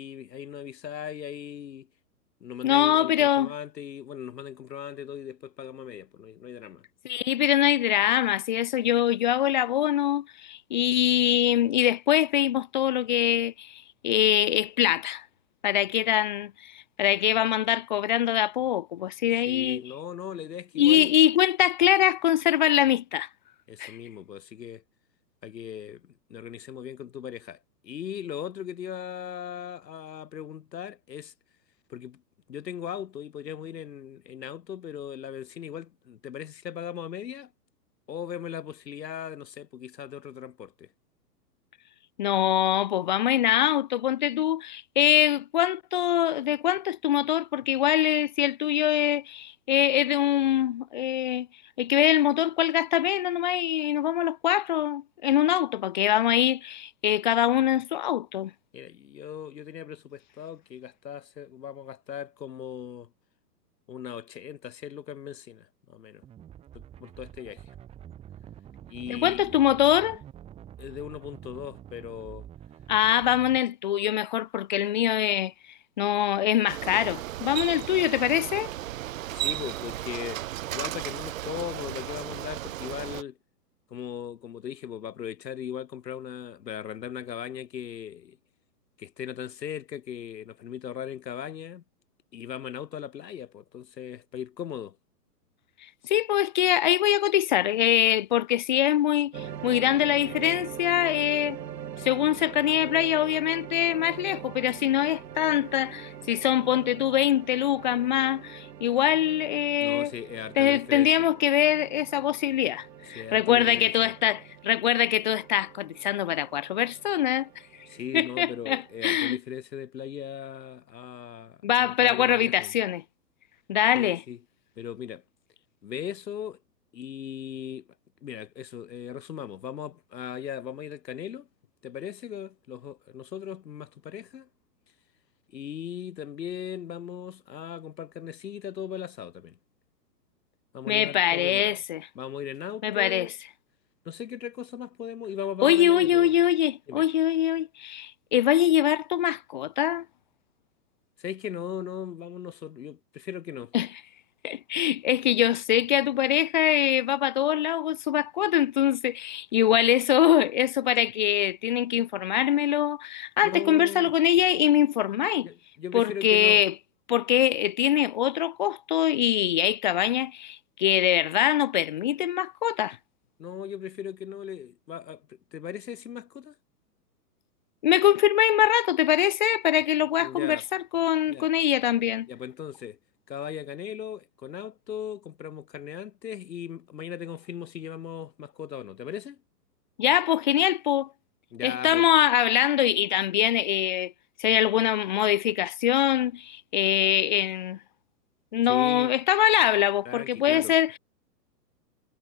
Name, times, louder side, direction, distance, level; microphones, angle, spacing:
voice 1, 0.0-1.9 2.4-6.8 19.4-21.1 23.7-24.8 25.4-31.3 31.9-32.2 32.5-37.5 38.1-40.9 58.7-63.1 63.9-66.2 66.7-67.7 68.9-69.5 70.8-72.5 79.3-80.4 80.7-83.4 83.9-88.4 89.0-91.8 92.3-95.0 109.8-111.1 113.0-114.1 117.9-122.7 123.9-124.4 124.8-125.2 125.8-126.6 126.9-127.9 128.2-131.5 131.8-134.5 135.5-139.6 140.7-141.8 142.1-143.3 144.0-146.3 146.9-147.0 151.2-153.7 163.4-164.1 165.4-166.6 173.4-176.5 180.2-180.6 181.3-181.5 182.3-183.0 183.3-189.4 191.5-192.0 198.7-199.1 200.0-200.7, left 9 dB, 80° left, 1.8 m, -38 dB
voice 2, 2.6-3.5 7.0-15.2 15.6-19.8 20.8-23.3 23.8-24.0 42.2-51.5 51.8-58.5 69.1-70.2 72.9-75.5 76.0-78.7 96.0-101.6 102.0-110.1 110.6-117.5 118.1-119.4 121.6-123.0 123.7-124.2 140.9-142.0 142.8-143.3 145.6-150.1 153.7-153.9 154.4-165.5 165.9-166.7 167.1-173.0 177.8-182.3 190.0-191.1 191.6-194.1 194.4-197.8 198.5-201.0, left 12 dB, 30° left, 0.4 m, -23 dB
sound 1, 66.2-73.6, right 10 dB, 10° right, 1.2 m, -47 dB
Bicycle, 76.7-83.2, right 14 dB, 50° right, 3.4 m, -35 dB
sound 2, 99.3-119.1, right 9 dB, 75° right, 2.5 m, -43 dB
hypercardioid pair, 145°, 49 cm